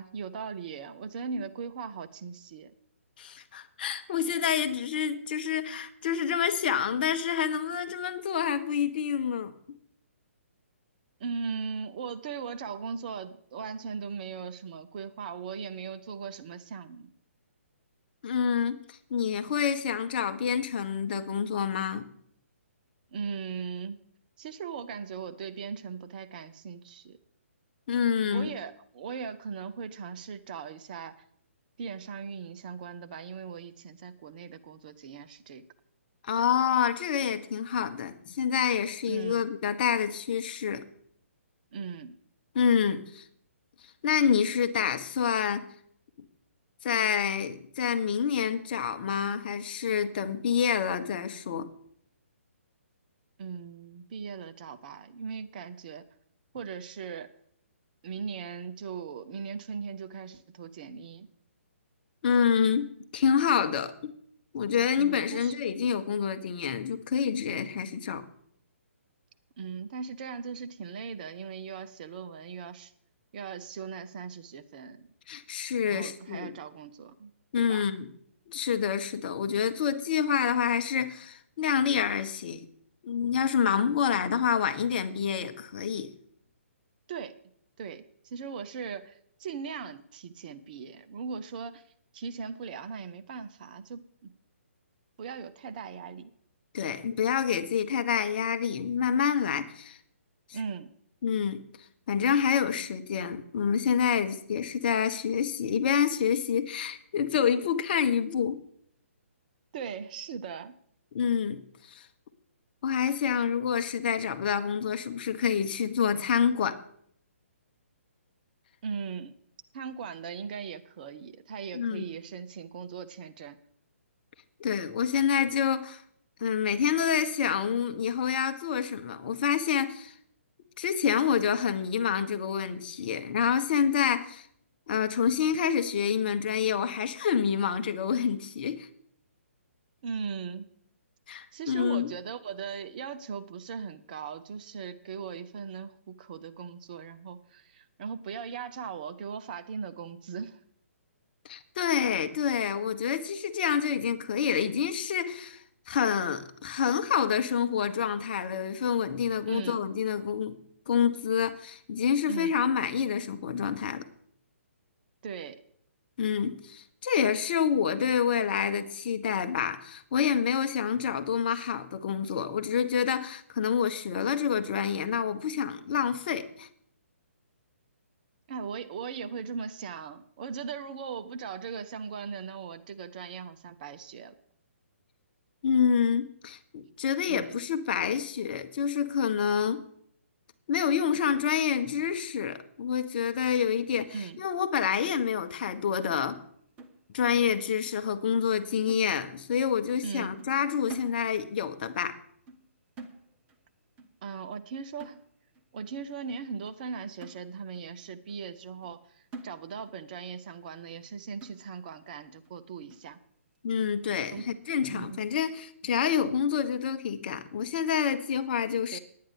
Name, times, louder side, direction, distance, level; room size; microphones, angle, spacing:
voice 1, 0.0-2.7 11.2-17.1 23.1-24.0 24.4-27.2 28.3-31.2 31.8-35.7 39.1-39.4 41.7-42.2 53.4-56.0 56.5-57.3 58.0-61.3 64.9-65.5 69.6-72.9 73.3-75.1 75.8-77.3 77.6-77.9 87.1-87.4 87.8-91.8 92.1-94.3 95.2-96.3 100.5-100.9 109.7-110.7 118.8-119.3 119.7-123.6 140.0-140.7 141.5-150.6 159.5-159.9 162.3-162.6 165.2-165.6 178.5-184.3 187.3-187.6 194.1-194.4 200.0-200.4 204.2-205.2 205.7-213.2 214.3-214.4 214.9-215.3 218.9-219.0, right 6 dB, 40° right, 0.8 m, -39 dB
voice 2, 3.2-9.8 18.2-22.1 27.9-28.5 36.2-40.9 42.5-43.2 44.0-45.7 46.8-51.7 62.2-64.1 64.5-68.2 75.3-76.6 77.5-78.1 78.5-82.6 83.0-86.1 96.7-100.0 101.2-101.7 102.1-108.6 111.1-112.1 112.8-116.8 121.7-122.0 124.6-126.0 126.4-130.1 130.8-134.5 134.9-138.9 141.3-142.1 151.4-160.6 160.9-164.1 166.2-176.7 185.6-189.8 190.7-196.4 197.1-202.2 213.6-219.0, left 7 dB, 40° left, 1.0 m, -27 dB
sound 1, 196.8-198.1 198.4-198.6 198.9-199.6 199.9-200.1 200.4-201.6 201.9-202.2 202.5-202.7 203.0-203.6 204.0-204.2 204.5-204.7 205.0-205.6 206.1-206.2 206.7-206.8 207.2-207.9 208.3-208.4 208.8-209.0 209.3-210.0 210.4-210.5 210.9-211.0 211.4-211.9 212.4-212.5 212.9-213.1, right 2 dB, 15° right, 1.0 m, -47 dB
10.0 x 9.4 x 6.7 m
figure-of-eight pair, 130°, 8 cm